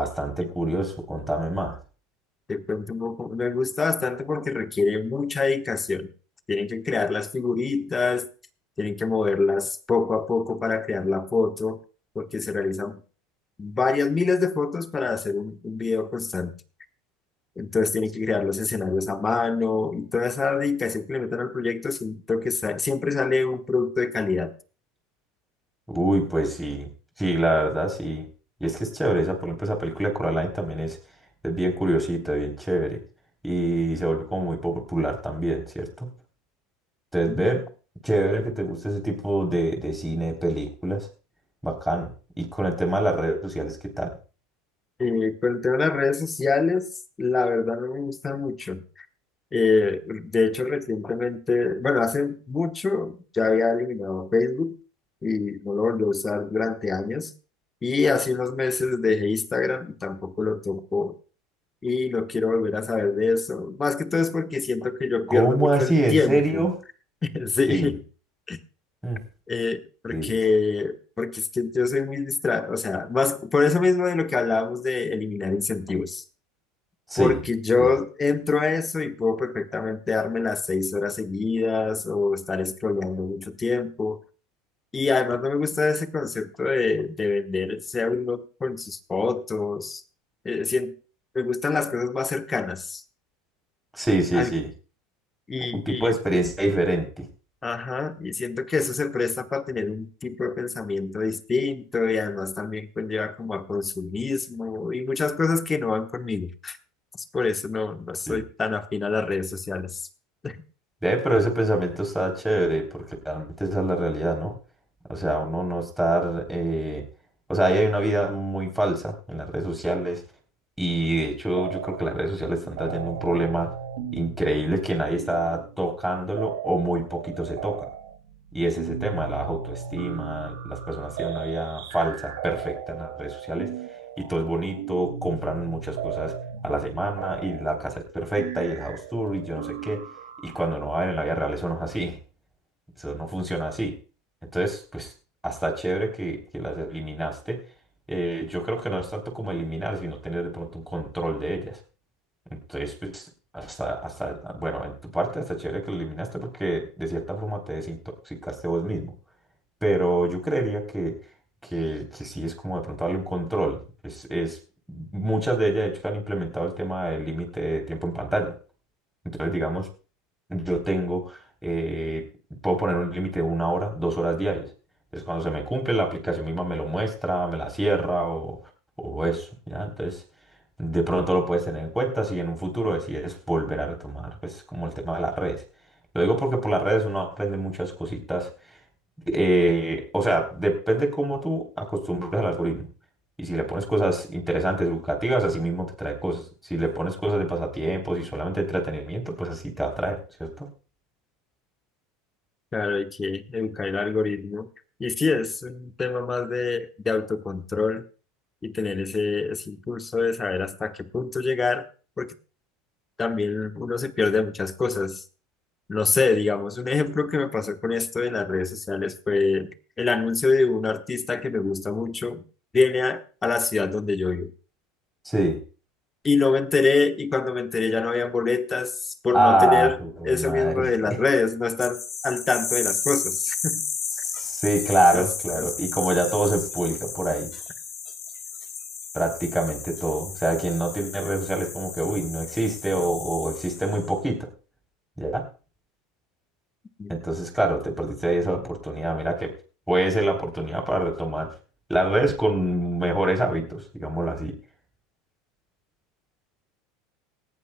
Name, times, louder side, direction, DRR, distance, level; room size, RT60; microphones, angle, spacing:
voice 1, 0.0-1.8 25.9-26.9 27.2-28.3 28.6-31.0 31.4-33.0 33.4-35.9 37.1-37.6 38.0-41.1 41.6-42.1 42.4-44.1 65.3-66.7 67.7-67.9 69.0-69.2 70.1-70.3 77.1-77.4 77.8-77.9 93.9-94.7 95.7-97.3 108.3-108.4 111.0-114.5 115.1-117.0 117.5-120.2 120.8-123.7 124.1-127.9 128.5-133.7 134.2-136.3 136.6-140.0 140.4-142.2 143.0-144.0 144.5-145.1 145.4-147.6 148.1-151.8 152.7-153.3 153.5-158.0 158.4-159.1 159.8-161.2 161.7-164.6 164.9-168.5 169.4-169.9 170.5-172.2 172.6-174.7 175.1-178.6 179.0-180.2 180.8-185.6 186.1-188.5 189.3-192.9 193.4-200.7 225.3-225.6 229.3-231.2 234.2-237.5 239.1-244.5 245.2-245.5 247.1-249.5 249.9-251.5 251.9-254.5, right 1 dB, ahead, 1 dB, 3.4 m, -26 dB
voice 2, 2.5-6.1 6.5-8.3 8.8-11.8 12.1-13.0 13.6-16.5 17.6-24.5 37.3-37.5 45.0-46.9 47.2-49.0 49.5-54.8 55.2-57.3 57.8-61.2 61.8-66.7 67.2-68.0 68.5-68.6 69.5-76.2 77.1-84.2 84.9-90.0 90.4-90.9 91.3-93.0 94.3-94.5 95.5-96.1 97.6-106.8 107.3-110.0 110.4-110.6 202.7-204.7 205.0-208.0 208.6-211.9 212.2-212.3 213.2-215.2 215.9-222.4 222.7-224.5 226.2-230.0 230.2-233.9 235.1-235.3 235.5-235.7 247.0-247.1, left 4 dB, 20° left, 8 dB, 1.2 m, -25 dB
sound 1, 121.6-122.2 122.5-140.7, right 8 dB, 90° right, 2.3 m, -36 dB
sound 2, 231.8-244.1, left 7 dB, 35° left, 4.3 m, -33 dB
19.0 x 14.5 x 2.2 m, 0.36 s
supercardioid pair, 125°, 0 cm